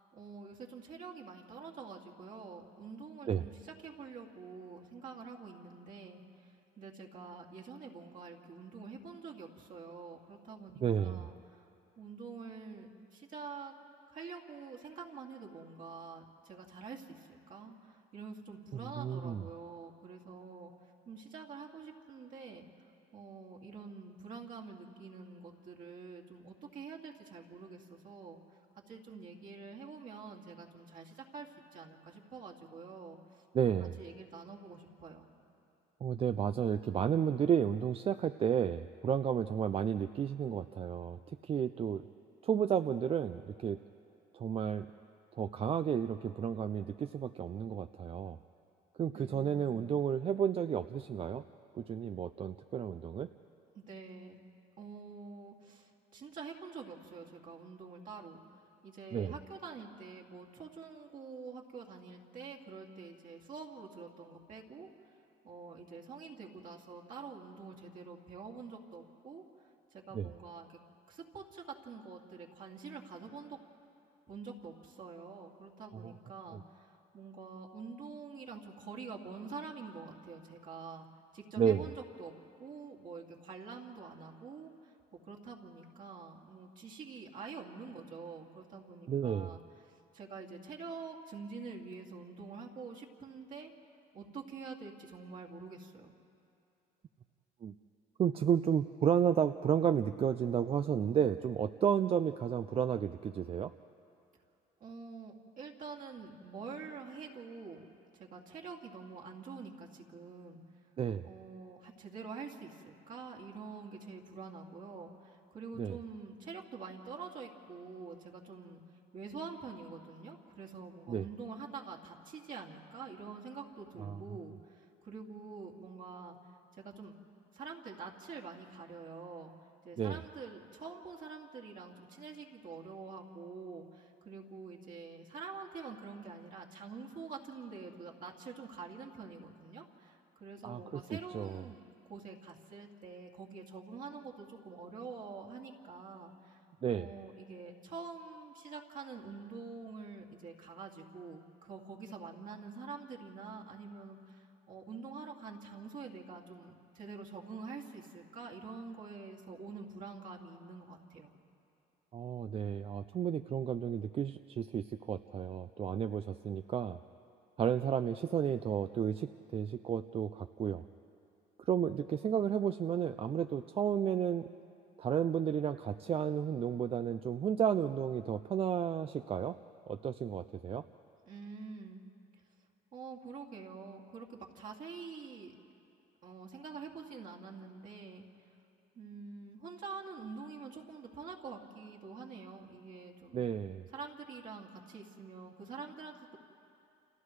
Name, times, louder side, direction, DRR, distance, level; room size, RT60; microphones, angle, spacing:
voice 1, 0.1-11.6 12.0-13.7 14.1-20.7 21.1-22.7 23.1-28.6 28.9-35.3 49.1-49.8 53.7-54.4 54.8-58.4 58.8-64.9 65.4-70.8 71.1-73.6 74.3-81.1 81.3-82.3 82.6-85.0 85.2-93.7 94.1-96.1 104.8-110.6 111.2-118.8 119.1-126.4 126.8-127.2 127.5-129.5 129.8-141.8 142.1-146.6 146.9-161.3 181.3-182.0 182.9-185.5 186.2-188.5 189.0-193.4 193.9-196.4, right 5 dB, 50° right, -2 dB, 2.5 m, -47 dB
voice 2, 10.8-11.3 18.7-19.5 33.5-33.9 36.0-42.1 42.4-43.8 44.3-44.9 45.3-48.4 49.0-51.4 51.7-53.3 59.1-59.3 70.1-70.3 75.9-76.1 81.6-81.9 89.1-89.5 97.6-97.7 98.2-103.7 111.0-111.3 115.8-116.0 121.1-121.3 124.0-124.2 130.0-130.2 140.6-141.6 146.8-147.1 162.1-167.0 167.6-170.8 171.6-174.5 175.0-179.6 179.9-180.8 193.3-193.9, right 8 dB, 35° right, 11 dB, 0.4 m, -32 dB
30.0 x 28.0 x 3.2 m, 2.7 s
cardioid pair, 110°, 17 cm